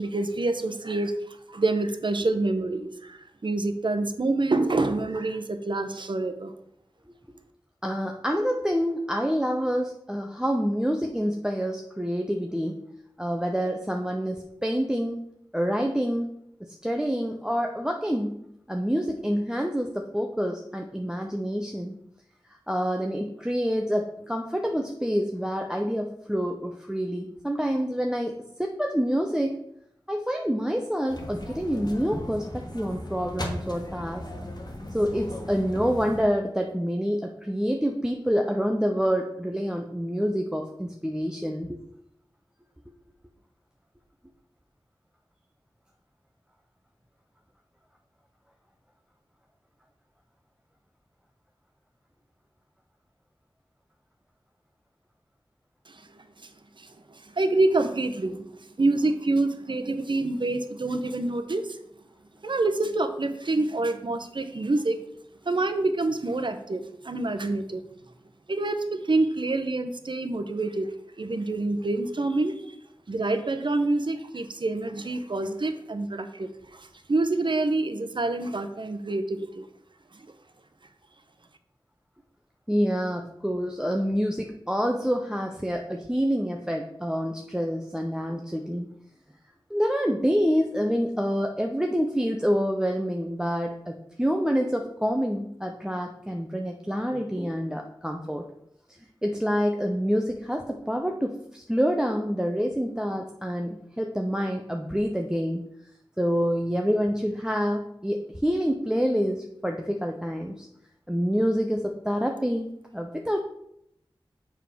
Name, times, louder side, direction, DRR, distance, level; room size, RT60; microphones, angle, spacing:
voice 1, 0.0-6.5 55.9-56.5 56.8-61.8 62.4-65.0 65.5-67.8 68.5-70.9 71.2-72.8 73.1-79.7, right 2 dB, 60° right, 8 dB, 0.7 m, -27 dB
voice 2, 7.8-12.8 13.2-15.2 15.5-16.3 16.6-18.4 18.7-22.0 22.7-28.3 28.6-29.6 30.1-34.2 34.9-41.8 82.7-88.9 89.7-98.4 99.2-105.7 106.2-110.7 111.1-113.4, equal, 5° right, 3 dB, 0.6 m, -27 dB
sound 1, 31.1-36.2, left 1 dB, 45° left, 1.4 m, -37 dB
7.3 x 3.5 x 5.9 m, 0.77 s
wide cardioid pair, 65°, 9 cm